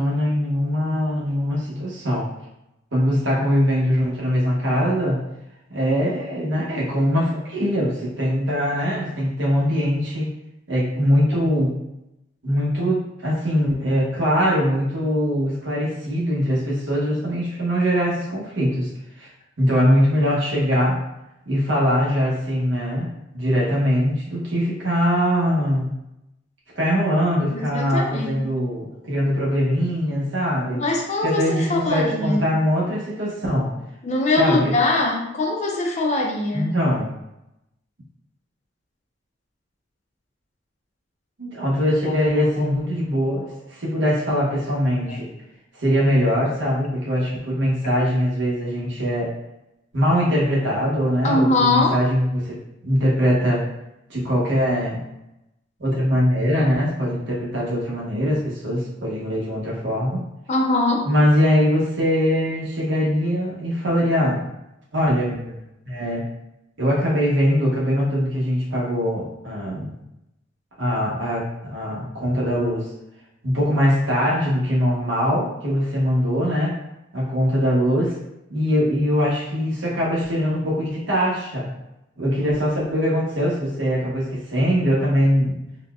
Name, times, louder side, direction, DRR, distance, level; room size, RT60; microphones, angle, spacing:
voice 1, 0.0-2.3 2.9-5.2 5.7-10.3 10.7-11.8 12.4-18.9 19.2-19.3 19.6-21.0 21.5-25.9 26.7-30.8 31.2-33.7 34.4-34.7 36.5-37.1 41.4-45.3 45.7-49.4 49.9-53.7 54.1-55.0 55.8-60.2 61.0-64.5 64.9-65.6 65.8-66.3 66.8-69.9 70.8-72.9 73.4-76.8 77.1-78.2 78.5-81.7 82.2-85.6, equal, 70° right, -4 dB, 1.0 m, -22 dB
voice 2, 27.5-28.4 30.7-32.4 34.0-36.7 42.1-42.7 43.4-43.5 45.1-45.3 51.2-51.9 60.5-61.1, left 2 dB, 35° left, 0 dB, 0.5 m, -22 dB
4.0 x 2.2 x 2.3 m, 0.87 s
head